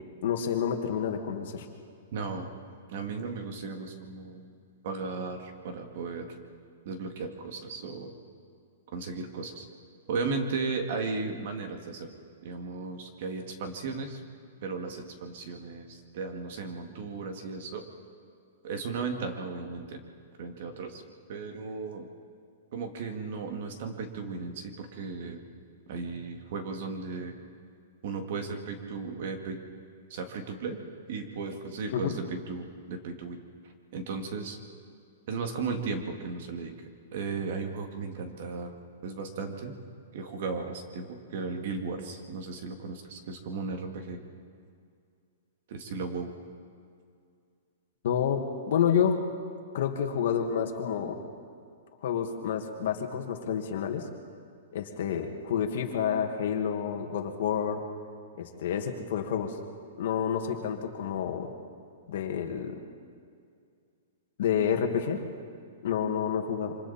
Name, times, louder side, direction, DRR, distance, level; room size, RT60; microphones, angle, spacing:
voice 1, 0.2-1.7 31.9-32.1 48.0-49.3 49.7-51.2 52.0-54.1 54.7-57.8 58.4-59.6 60.0-61.5 62.1-62.8 64.4-65.2 65.8-66.8, left 8 dB, 50° left, 4 dB, 2.0 m, -29 dB
voice 2, 2.1-2.5 2.9-4.4 4.8-6.3 6.8-8.1 8.9-9.7 10.1-12.1 12.4-14.2 14.6-17.8 18.6-20.0 20.4-21.0 21.3-22.1 22.7-25.4 25.9-27.3 28.0-29.6 30.1-33.4 33.9-34.6 35.3-38.7 39.0-39.7 40.1-44.2 45.7-46.3, right 4 dB, 45° right, 5 dB, 2.3 m, -35 dB
27.5 x 25.5 x 4.3 m, 2.3 s
hypercardioid pair, 175°, 0 cm